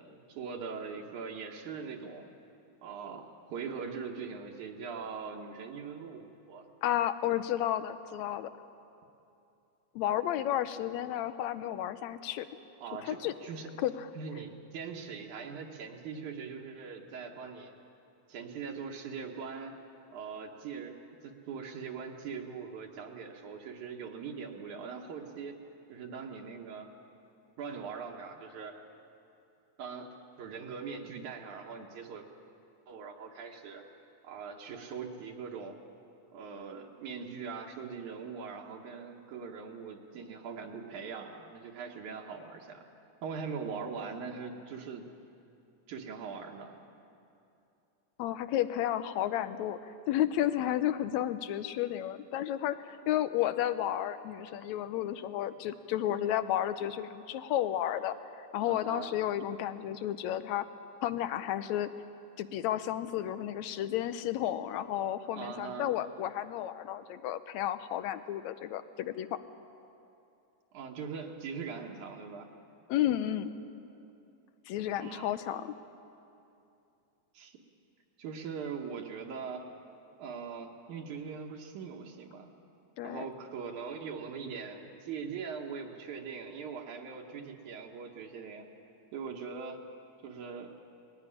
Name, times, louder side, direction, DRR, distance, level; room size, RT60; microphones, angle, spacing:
voice 1, 0.0-2.3 2.8-6.7 12.8-13.7 14.2-17.8 18.3-19.8 20.1-25.6 25.9-26.9 27.6-28.8 29.8-32.3 32.9-33.8 34.2-35.8 36.3-42.9 43.2-45.1 45.9-46.7 58.7-59.1 65.3-65.9 70.7-72.5 75.0-75.4 77.3-77.6 78.2-79.7 80.2-82.5 83.0-88.7 89.1-89.8 90.2-90.8, right 5 dB, 75° right, 1 dB, 2.6 m, -41 dB
voice 2, 6.8-8.5 10.0-12.5 13.0-13.3 13.8-14.1 48.2-60.7 61.0-61.9 62.4-69.3 72.9-73.5 74.7-75.7 83.0-83.3, left 12 dB, 75° left, 12 dB, 1.8 m, -32 dB
20.5 x 15.0 x 9.9 m, 2.7 s
omnidirectional pair, 3.5 m